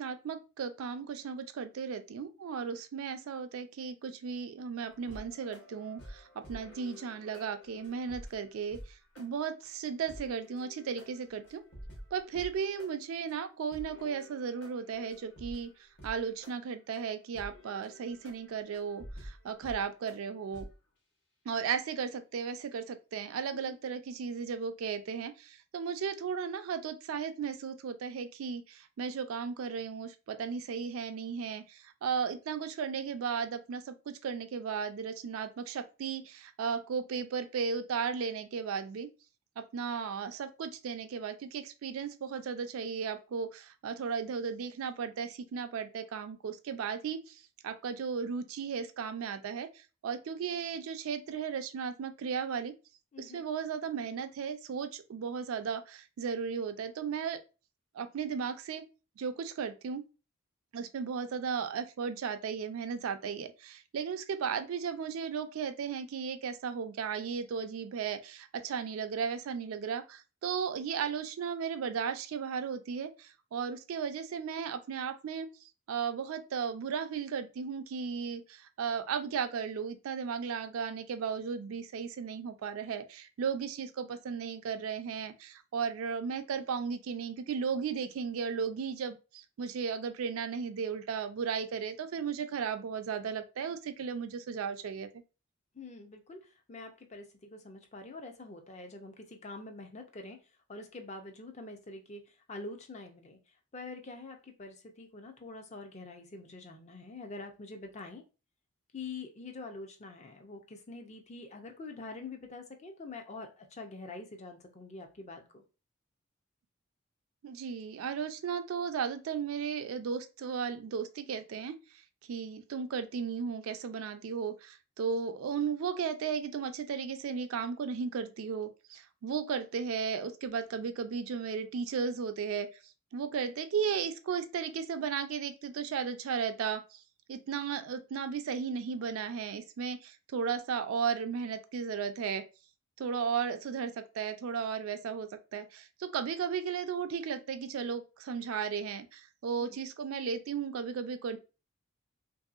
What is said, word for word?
रचनात्मक काम कुछ ना कुछ करते रहती हूँ और उसमें ऐसा होता है कि कुछ भी मैं अपने मन से करती हूँ, अपना जी जान लगा के, मेहनत करके, बहुत शिद्दत से करती हूँ, अच्छी तरीके से करती हूँ। पर फिर भी मुझे ना कोई ना कोई ऐसा ज़रूर होता है जो कि आलोचना करता है कि आप अ, सही से नहीं कर रहे हो, अ, खराब कर रहे हो और ऐसे कर सकते हैं, वैसे कर सकते हैं, अलग-अलग तरह की चीज़ें जब वो कहते हैं, तो मुझे थोड़ा ना हतोत्साहित महसूस होता है कि मैं जो काम कर रही हूँ, पता नहीं सही है, नहीं है। अ, इतना कुछ करने के बाद, अपना सब कुछ करने के बाद, रचनात्मक शक्ति अ, को पेपर पे उतार लेने के बाद भी, अपना सब कुछ देने के बाद क्योंकि एक्सपीरियंस बहुत ज़्यादा चाहिए आपको अ, थोड़ा इधर-उधर देखना पड़ता है, सीखना पड़ता है काम को, उसके बाद ही आपका जो रुचि है इस काम में आता है। और क्योंकि ये जो क्षेत्र है रचनात्मक क्रिया वाली, हुँ, उसमें हुँ। बहुत ज़्यादा मेहनत है, सोच बहुत ज़्यादा ज़रूरी होता है। तो मैं अपने दिमाग से जो कुछ करती हूँ, उसमें बहुत ज़्यादा एफ़र्ट जाता ही है, मेहनत जाता ही है। लेकिन उसके बाद भी जब मुझे लोग कहते हैं कि ये कैसा हो गया, ये तो अजीब है, अच्छा नहीं लग रहा है, वैसा नहीं लग रहा, तो ये आलोचना मेरे बर्दाश्त के बाहर होती है और उसके वजह से मैं अपने आप में अ, बहुत अ, बुरा फ़ील करती हूँ कि अ, अब क्या कर लूँ? इतना दिमाग लगाने के बावजूद भी सही से नहीं हो पा रहा है। लोग इस चीज़ को पसंद नहीं कर रहे हैं और मैं कर पाऊँगी कि नहीं? क्योंकि लोग ही देखेंगे और लोग ही जब मुझे अगर प्रेरणा नहीं दे, उल्टा बुराई करे, तो फिर मुझे खराब बहुत ज़्यादा लगता है, उसी के लिए मुझे सुझाव चाहिए थे। हुँ, बिल्कुल, मैं आपकी परिस्थिति को समझ पा रही हूँ और ऐसा होता है जब हम किसी काम में मेहनत करें और उसके बावजूद हमें इस तरह की आलोचनाएँ मिलें। पर क्या है, आपकी परिस्थिति को ना थोड़ा-सा और गहराई से मुझे जानना है। अगर आप मुझे बताएँ कि ये जो आलोचना है वो किसने दी थी? अगर कोई उदाहरण भी बता सकें तो मैं और अच्छा गहराई से जान सकूँगी आपकी बात को। जी, आलोचना तो ज़्यादातर मेरे दोस्त वाल दोस्त ही कहते हैं कि तुम करती नहीं हो, कैसे बनाती हो? तो उन वो कहते हैं कि तुम अच्छे तरीके से ये काम को नहीं करती हो। वो करते हैं, उसके बाद कभी-कभी जो मेरे टीचर्स होते हैं, वो कहते हैं कि ये इसको इस तरीके से बना के देखती तो शायद अच्छा रहता। इतना उतना भी सही नहीं बना है, इसमें थोड़ा-सा और मेहनत की ज़रूरत है। थोड़ा और सुधर सकता है, थोड़ा और वैसा हो सकता है। तो कभी-कभी के लिए तो वो ठीक लगता है कि चलो समझा रहे हैं, वो चीज़ को मैं लेती हूँ, कभी-कभी को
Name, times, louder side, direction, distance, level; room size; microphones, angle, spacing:
voice 1, 0.0-8.8 9.2-11.6 12.1-15.7 16.0-20.7 21.5-39.1 39.6-47.4 47.6-49.7 50.0-52.7 53.2-57.4 57.9-58.8 59.2-60.0 60.7-75.5 75.9-95.1 117.4-121.8 122.3-132.7 133.1-137.0 137.3-142.4 143.0-151.4, right 6 dB, 75° right, 0.3 m, -35 dB
sound 1, 4.9-8.9 9.1-9.2 9.6-9.7 10.1-12.9 13.3-13.4 13.7-16.2 16.4-16.5 16.9-17.0 17.3-20.1 20.5-20.7, equal, 50° left, 1.1 m, -49 dB
voice 2, 53.1-53.5 95.7-96.4 96.7-100.4 100.7-102.2 102.5-103.4 103.7-108.2 108.9-115.6 149.6-149.8, left 3 dB, 30° left, 0.4 m, -45 dB
2.9 x 2.7 x 2.4 m
head